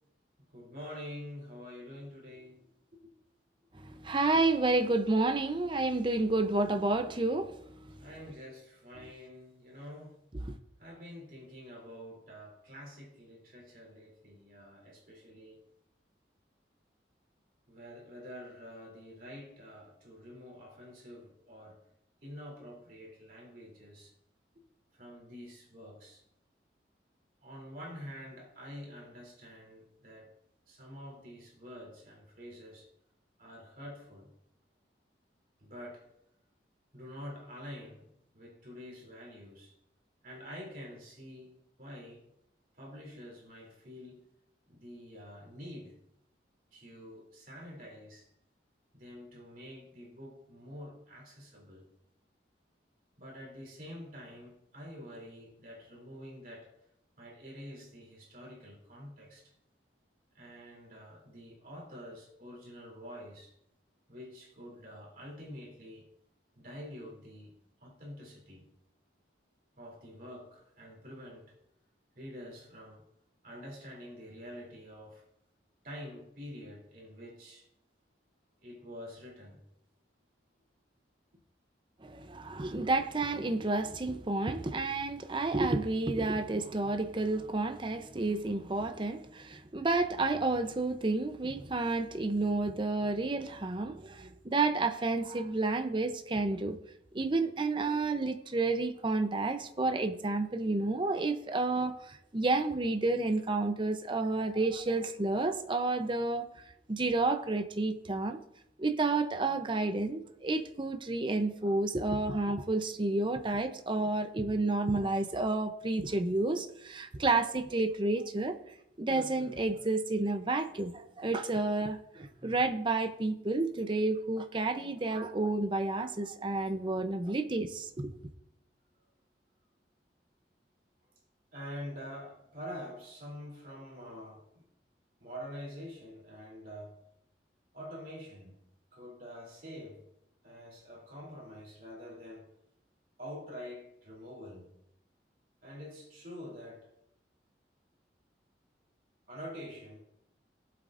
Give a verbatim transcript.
Good morning. How are you doing today? Hi, very good morning. I am doing good. What about you? I'm just fine. You know, I've been thinking about uh, classic literature lately, uh, especially whether, whether uh, the right uh, to remove offensive or inappropriate languages from these works. On one hand, I understand that some of these words and phrases are hurtful, but do not align with today's values, and I can see why publishers might feel the uh, need to sanitize them to make the book more accessible. But at the same time, I worry that removing that might erase the historical context and uh, the author's original voice, which could uh, ultimately dilute the authenticity of the work and prevent readers from understanding the reality of time period in which it was written. That's an interesting point, and I agree that historical context is important. But I also think we can't ignore the real harm that offensive language can do. Even in a literary context, for example, you know, if a young reader encounters a racial slurs or the derogatory terms, without a guidance, it could reinforce uh, harmful stereotypes or even normalize a prejudice. Classic literature doesn't exist in a vacuum. It's uh, read by people today who carry their own biases and vulnerabilities. And uh, perhaps some from uh, modernization and uh, automation could uh, save as a compromise rather than outright removal. And it's true that annotation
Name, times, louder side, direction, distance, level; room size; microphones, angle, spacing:
voice 1, 0.5-2.7 3.0-3.1 8.0-10.2 10.8-15.6 17.7-21.8 22.2-24.1 24.9-26.2 27.4-30.3 30.7-32.9 33.4-34.3 35.6-36.1 36.9-38.1 38.3-39.7 40.2-42.3 42.7-44.2 44.7-45.9 46.7-48.3 48.9-51.9 53.2-56.7 57.2-59.5 60.3-63.5 64.1-66.0 66.6-67.5 67.8-68.7 69.8-71.5 72.1-73.1 73.4-75.3 75.8-77.7 78.6-79.6 122.3-122.4 131.5-134.6 135.2-137.0 137.7-138.5 138.9-140.0 140.4-142.5 143.2-144.7 145.6-146.9 149.3-150.0, equal, 50° right, 3.0 m, -47 dB
voice 2, 3.7-8.0 82.0-96.8 97.1-106.4 106.9-108.4 108.8-118.6 119.0-128.1, right 2 dB, 30° right, 0.6 m, -30 dB
17.5 x 7.7 x 2.5 m
head